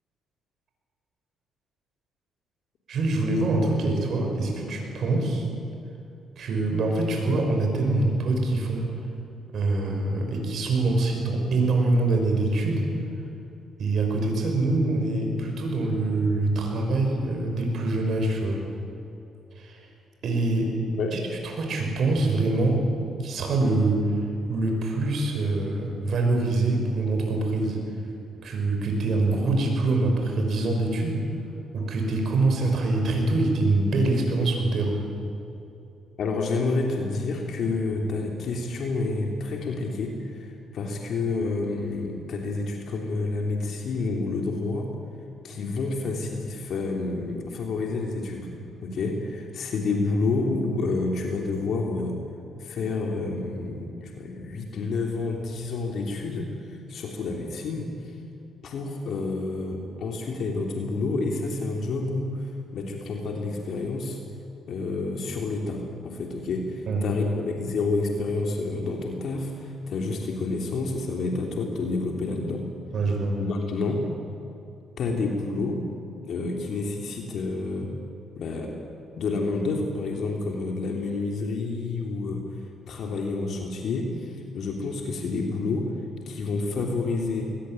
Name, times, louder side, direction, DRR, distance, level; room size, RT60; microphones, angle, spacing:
voice 1, 2.9-5.4 6.4-8.9 9.5-12.9 13.8-18.7 19.6-19.9 20.2-20.7 21.1-22.8 23.2-27.8 28.4-31.2 31.7-35.1 66.9-67.1 72.9-73.4, right 2 dB, 60° right, 2 dB, 5.8 m, -24 dB
voice 2, 36.2-44.9 45.4-48.5 48.8-52.2 52.6-57.9 58.6-62.4 62.7-64.2 64.7-72.6 73.4-74.1 75.0-75.8 76.2-77.9 78.3-78.7 79.2-82.4 82.9-85.9 86.3-87.5, left 3 dB, 65° left, 1 dB, 3.2 m, -29 dB
21.0 x 19.5 x 9.1 m, 2.7 s
cardioid pair, 90°, 0 cm